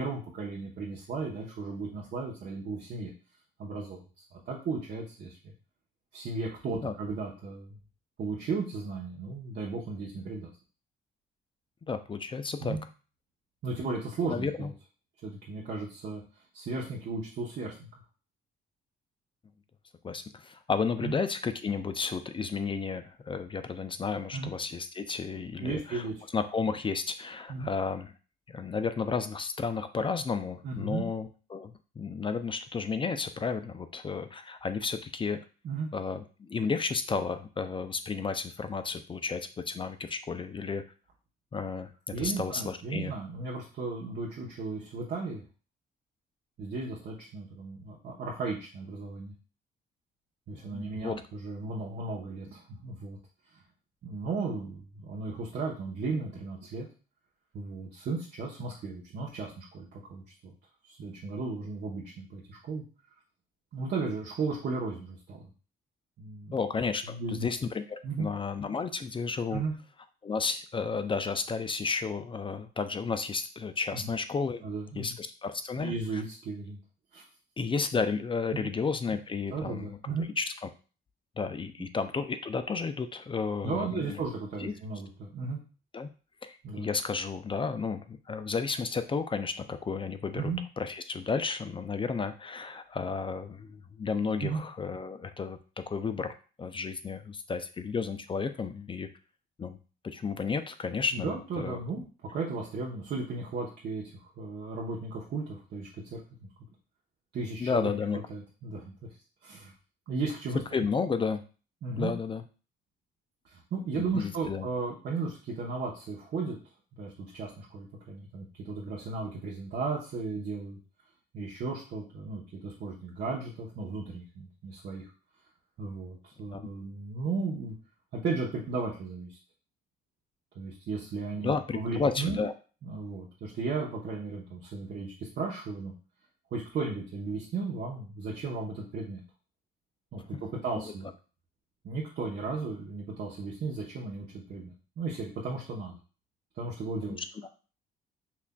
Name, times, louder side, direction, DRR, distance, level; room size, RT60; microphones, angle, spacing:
voice 1, 0.0-3.1 3.6-4.0 4.3-5.5 6.1-7.8 8.2-10.5 12.6-12.8 13.6-14.7 15.2-16.2 16.5-17.9 21.0-21.1 24.3-24.5 25.6-26.2 27.5-27.7 30.6-31.0 35.6-35.9 42.1-45.4 46.6-49.3 50.5-53.2 54.0-56.9 57.5-60.5 60.9-62.8 63.7-65.5 66.2-66.6 67.0-67.5 68.0-68.3 69.5-69.7 73.9-74.1 74.6-75.1 75.8-76.8 77.1-77.2 78.5-78.7 79.5-80.3 83.6-85.6 86.6-86.9 90.3-90.6 94.4-94.6 101.1-106.2 107.3-107.9 108.3-108.9 109.4-109.7 110.1-110.6 111.8-112.1 113.4-116.6 117.0-120.8 121.3-125.1 125.8-127.8 128.1-129.4 130.5-132.4 132.8-135.9 136.5-139.2 140.1-141.1 141.8-146.0 146.6-147.2, right 4 dB, 55° right, -3 dB, 0.8 m, -35 dB
voice 2, 11.9-12.8 14.3-14.7 20.0-26.0 26.3-28.1 28.5-35.4 35.9-40.8 41.5-43.1 50.6-51.2 66.5-69.6 70.2-74.6 74.9-76.2 77.6-80.0 80.4-80.5 81.4-84.2 84.6-84.7 85.9-86.1 86.4-90.5 90.8-95.6 95.9-96.3 96.6-99.1 99.6-99.8 100.0-101.8 107.6-108.2 110.7-111.4 112.0-112.4 114.1-114.7 126.5-126.7 131.4-132.5 140.7-140.8, left 5 dB, 25° left, 10 dB, 0.4 m, -32 dB
5.7 x 2.4 x 2.2 m, 0.36 s
cardioid pair, 90°, 20 cm